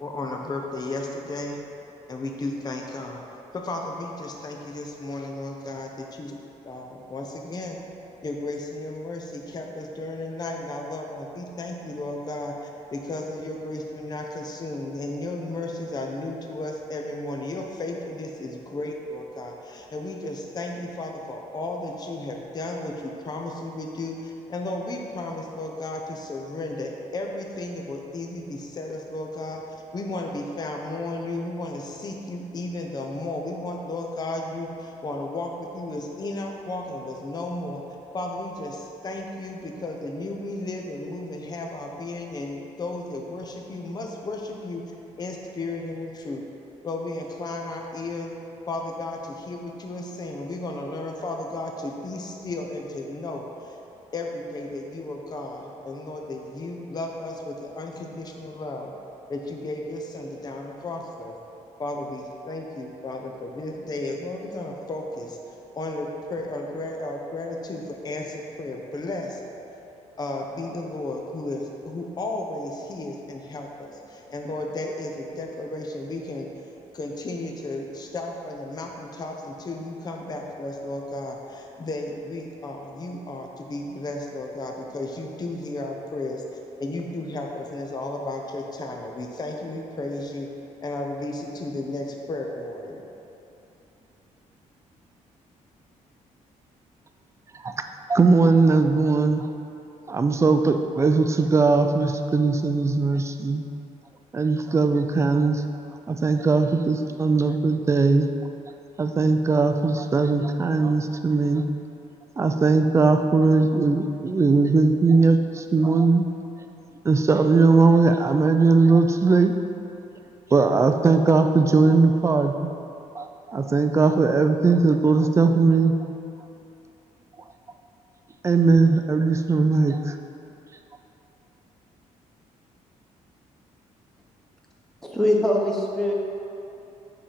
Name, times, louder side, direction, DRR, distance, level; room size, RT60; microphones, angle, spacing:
voice 1, 0.0-1.6 2.1-3.2 3.5-7.8 8.2-12.5 12.9-29.6 29.9-37.8 38.1-44.8 45.2-46.4 46.8-48.3 48.7-53.8 54.1-58.9 59.3-61.3 61.8-69.4 70.2-76.5 76.9-86.4 86.8-90.5 90.8-93.0, left 2 dB, 30° left, 1 dB, 0.8 m, -34 dB
voice 2, 98.1-99.5 100.1-103.6 104.3-105.6 106.1-108.3 109.0-111.6 112.4-116.2 117.0-119.5 120.5-122.7 123.2-125.9 128.4-130.2, right 3 dB, 20° right, 7 dB, 0.5 m, -19 dB
voice 3, 135.0-136.1, left 1 dB, 5° left, -2 dB, 1.2 m, -22 dB
7.6 x 5.1 x 5.7 m, 2.9 s
cardioid pair, 115°, 13 cm